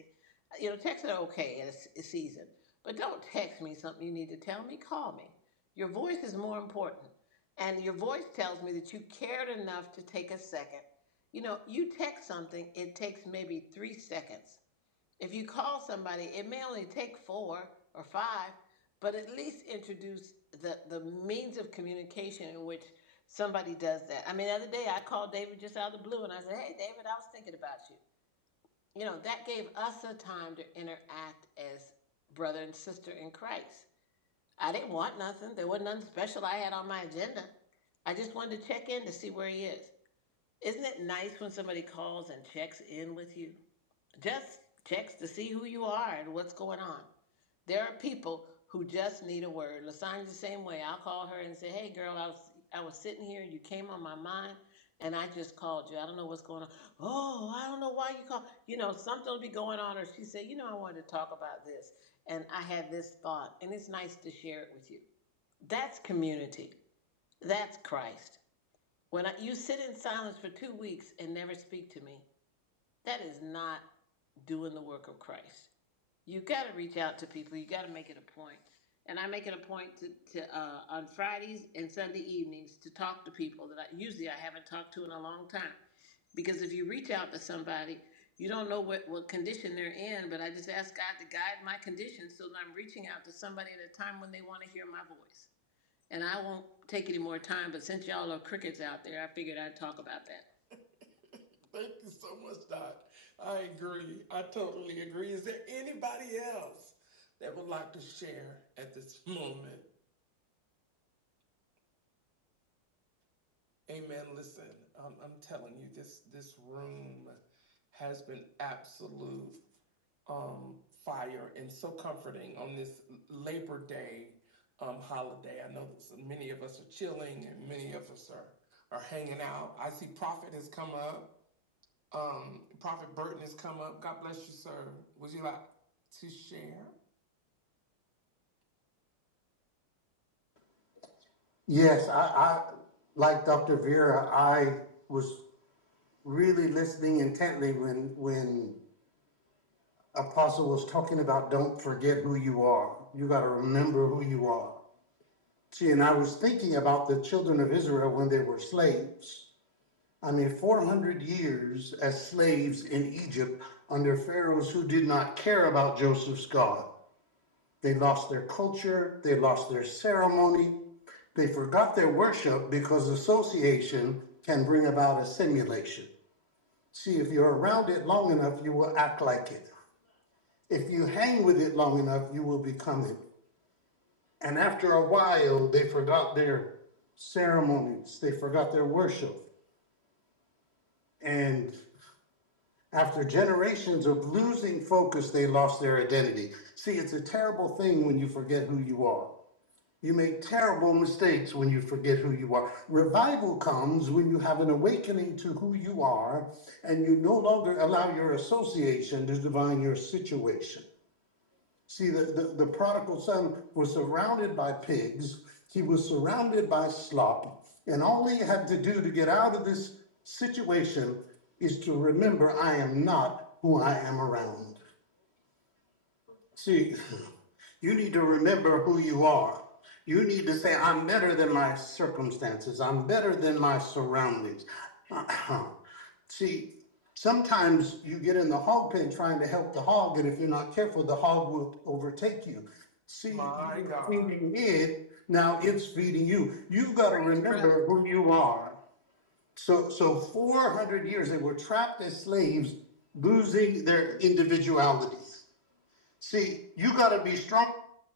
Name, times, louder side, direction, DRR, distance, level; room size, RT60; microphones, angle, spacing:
voice 1, 0.0-2.5 2.8-5.3 5.8-7.1 7.6-10.8 11.3-14.6 15.2-17.7 17.9-18.5 19.0-28.0 28.9-31.8 32.3-33.8 34.6-37.5 38.0-39.9 40.6-43.6 44.1-44.6 44.8-47.1 47.7-48.4 48.7-52.3 52.7-65.0 65.6-66.7 67.4-68.3 69.1-72.2 73.0-73.8 74.5-75.7 76.3-78.6 79.1-85.7 86.0-95.4 96.1-96.6 96.9-100.4 247.1-247.8, left 6 dB, 80° left, 8 dB, 1.8 m, -39 dB
voice 2, 101.7-109.8 113.9-117.4 117.9-119.6 120.3-131.2 132.1-135.6 136.1-136.9 243.3-244.4, right 2 dB, 55° right, 4 dB, 1.8 m, -42 dB
voice 3, 141.7-142.8 143.2-144.8 145.1-145.3 146.2-148.7 150.1-154.7 155.7-159.4 160.2-166.8 167.8-170.7 171.1-174.2 174.5-176.0 176.9-179.8 180.7-183.2 184.4-186.6 187.2-189.3 191.2-191.8 192.9-199.3 200.0-210.8 211.9-215.4 215.7-217.4 217.9-219.9 220.3-221.2 221.6-223.3 223.6-224.7 226.6-227.3 227.6-236.6 237.2-242.6 243.1-244.9 245.3-248.7 249.6-252.7 253.1-255.4 256.2-257.7, left 2 dB, 40° left, 3 dB, 1.0 m, -27 dB
10.0 x 7.8 x 6.4 m, 0.63 s
omnidirectional pair, 2.2 m